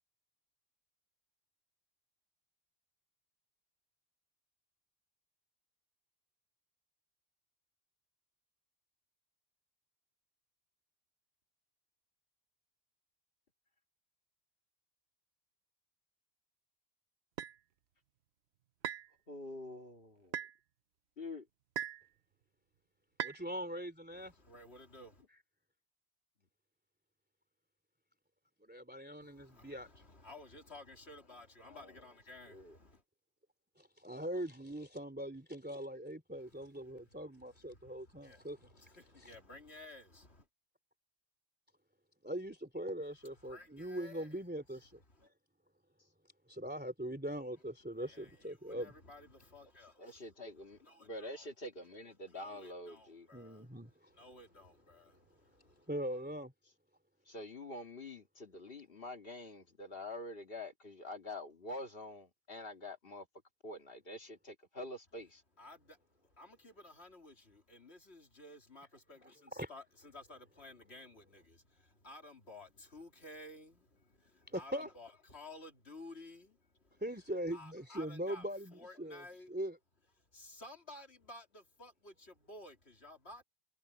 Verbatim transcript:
Oh. Yeah. What you on, Raising Ass? Right, what it do? What everybody on in this biatch? I was just talking shit about you. I'm about to get on the game. I heard you. You was talking about you think I like Apex. I was over here talking to myself the whole time. Yeah, cooking. Yeah, bring your ass. I used to play that shit for bring you. Ain't gonna beat me at that shit. I said I have to re-download that shit. That yeah, shit would take it up. Everybody the fuck up. That shit take a no, bro. That shit take a minute to download, G. Mm-hmm. No, it don't, bro. Hell no. So you want me to delete my games that I already got because I got Warzone and I got motherfucking Fortnite. That shit take a hella space. I, I'm going to keep it one hundred with you, and this is just my perspective since start, since I started playing the game with niggas. I done bought two K. I done bought Call of Duty. He said he I, I done nobody got Fortnite. Yeah. Somebody about to fuck with your boy because y'all about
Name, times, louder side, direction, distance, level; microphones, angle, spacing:
sound 1, 17.4-17.6 18.8-19.1 20.3-20.5 21.8-22.1 23.2-23.4, right 9 dB, 85° right, 1.1 m, -39 dB
voice 1, 19.3-20.4 21.2-21.5 31.7-31.9 32.5-32.8 50.0-53.3 57.3-63.3 63.6-65.4, left 1 dB, 60° left, 2.3 m, -46 dB
voice 2, 23.2-24.3 28.6-29.9 33.8-38.7 39.2-39.3 42.2-45.0 46.5-48.9 53.3-54.1 55.9-56.5 69.5-69.7 74.5-74.9 77.0-79.8, right 1 dB, 10° right, 3.1 m, -41 dB
voice 3, 24.1-25.2 29.2-33.0 36.3-37.1 37.4-40.5 43.3-44.4 45.1-45.3 48.0-51.5 51.8-51.9 52.3-53.6 54.2-55.9 65.6-77.0 77.5-79.6 80.2-83.4, left 2 dB, 80° left, 3.5 m, -55 dB
omnidirectional pair, 1.1 m